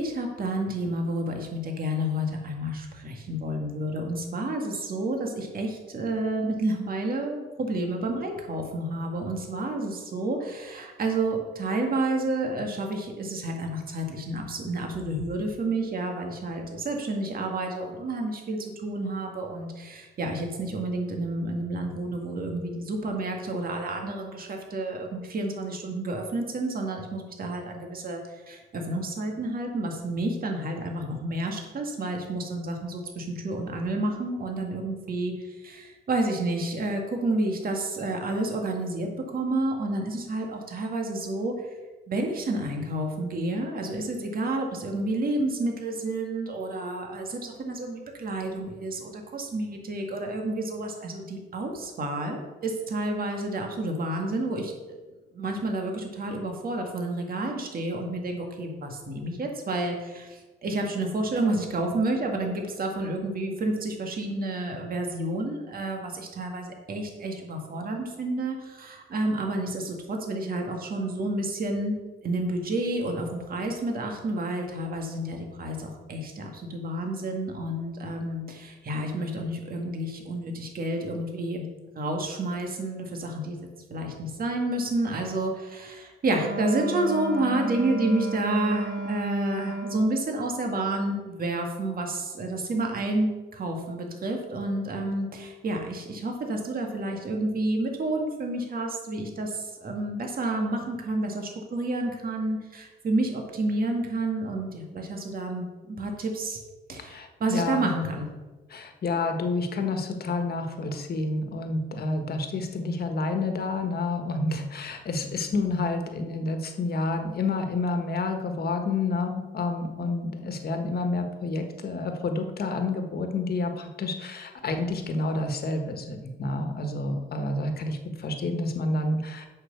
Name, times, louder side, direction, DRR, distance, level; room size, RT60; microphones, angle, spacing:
voice 1, 0.0-41.7 42.1-55.0 55.3-72.0 72.2-81.6 82.0-83.6 83.9-106.6 106.9-108.3, right 2 dB, 45° right, 2 dB, 1.9 m, -30 dB
Wind instrument woodwind instrument, 86.3-90.2, right 1 dB, 80° right, 1.6 m, -33 dB
voice 2, 107.1-107.9 108.7-129.5, left 3 dB, 50° left, 5 dB, 1.5 m, -29 dB
8.1 x 5.8 x 6.7 m, 1.2 s
cardioid pair, 90°, 20 cm